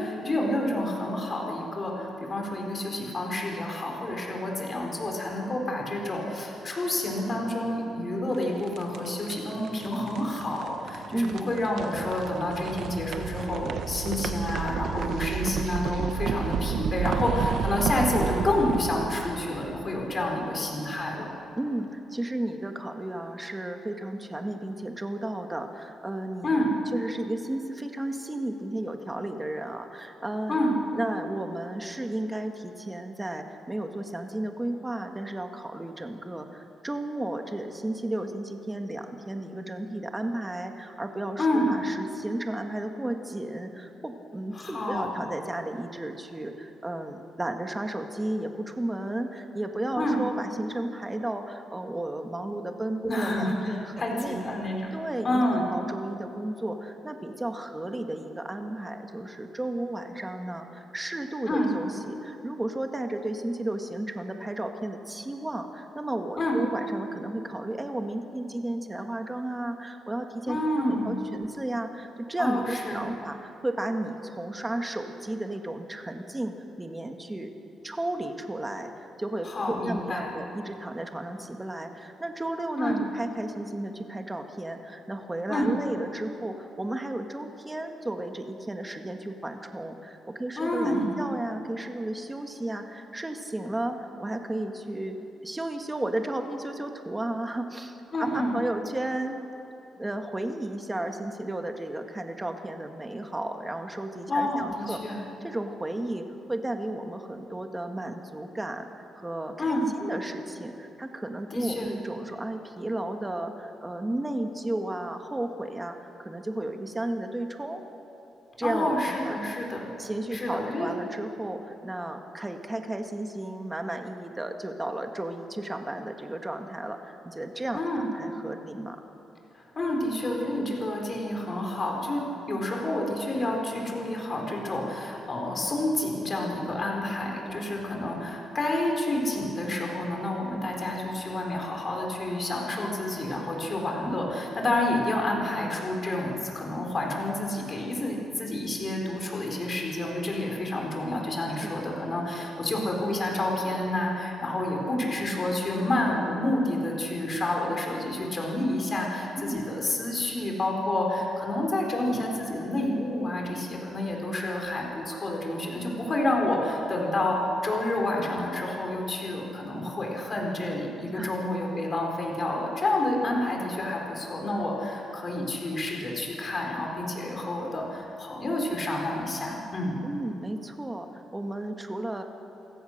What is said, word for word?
就有没有这种很好的一个，比方说一个休息方式也好，或者是我怎样做才能够把这种出行当中娱乐的一部分和休息都能平衡好，就是不会让我说等到这一天结束之后，心情啊，然后身心啊都非常的疲惫，然后可能下一次我就更不想出去了，会有这样的一个心态了。嗯，其实你的考虑啊是非常全面并且周到的，呃，你嗯确实是一个心思非常细腻并且有条理的人啊，呃，嗯那我们是应该提前在没有做详尽的规划，但是要考虑整个周末这星期六、星期天两天的一个整体的安排，而不要说把时嗯，行程安排的过紧，或嗯，既不要躺在好，家里一直去呃懒着刷手机，也不出门，也不要说把嗯，行程排到呃我忙碌的奔波了两天太紧很累了那种，对，影响到周一嗯的工作。那比较合理的一个安排就是周五晚上呢，适度的休息。嗯如果说带着对星期六行程的拍照片的期望，那么我周五晚上呢嗯可能会考虑，哎，我明天几点起来化妆啊？我要提前挑哪条嗯，裙子呀？就这样的一哦个想是，法，会把你从刷手机的那种沉浸里面去抽离出来，就会不会好那么样的一明白，直躺在床上起不来。那周六呢，就开嗯开心心的去拍照片。那回来累了嗯之后，我们还有周天作为这一天的时间去缓冲。我可以睡个懒觉嗯，呀，可以适度的休息呀。睡醒了，我还可以去修一修我的照片，修修图啊，发发朋友嗯圈。呃，回忆一下儿星期六的这个看着照片的美好，然后收集一下儿哦，相册，的确，这种回忆会带给我们很多的满足感和开心的嗯，事情。它可能跟我们那的确，种说，哎，疲劳的呃内疚啊、后悔呀、可能就会有一个相应的对冲。这样我哦，们是的，是的，情绪是的，因为调整完了之后，那可以开开心心、满满意意的就到了周一去上班的这个状态了。你觉得这样的安排合嗯。理吗？嗯，的确，我觉得你这个建议很好。就有时候我的确要去注意好这种，呃，松紧这样的一个安排。就是可能该去紧的时候呢，那我们大家就去外面好好的去享受自己，然后去玩乐。那当然也一定要安排出这种可能缓冲自己，给自己自己一些独处的一些时间。我觉得这个也非常重要。就像你说的，可能我去回顾一下照片呐、然后也不只是说去漫无目的的去刷我的手机，去整理一下自己的思绪，包括可能再整理一下自己的内务啊，这些可能也都是还不错的这种选择，就不会让我等到周日晚上了之后又去可能悔恨这一个周末又被浪费掉了。这样的安排的确还不错，那我可以去试着去看，然后并且和我的朋友去商量一下。嗯嗯，没错，我们除了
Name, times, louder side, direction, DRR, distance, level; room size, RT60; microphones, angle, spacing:
voice 1, 0.0-21.3 26.4-26.7 30.5-30.8 41.4-41.7 44.5-45.1 49.9-50.2 53.1-54.9 55.2-55.8 61.5-61.7 66.4-66.6 70.5-71.1 72.4-73.0 79.4-80.3 82.8-83.0 85.5-85.7 90.6-91.1 98.1-98.5 104.3-105.2 109.6-109.8 111.5-111.9 118.6-119.9 120.3-120.9 127.7-128.0 129.5-132.2 132.5-180.0, left 1 dB, 30° left, 0 dB, 4.2 m, -29 dB
sound 1, 8.3-20.4, right 7 dB, 65° right, 1.2 m, -32 dB
voice 2, 11.1-11.5 21.6-26.6 26.9-30.6 30.9-54.4 54.9-77.5 77.8-95.2 95.4-99.4 100.0-108.9 109.1-117.8 118.6-119.4 120.0-129.0 132.5-132.6 137.4-137.7 151.6-151.8 159.4-159.6 171.1-171.3 180.0-182.2, right 1 dB, 15° right, 5 dB, 1.5 m, -33 dB
28.0 x 16.5 x 6.6 m, 2.9 s
cardioid pair, 140°, 0 cm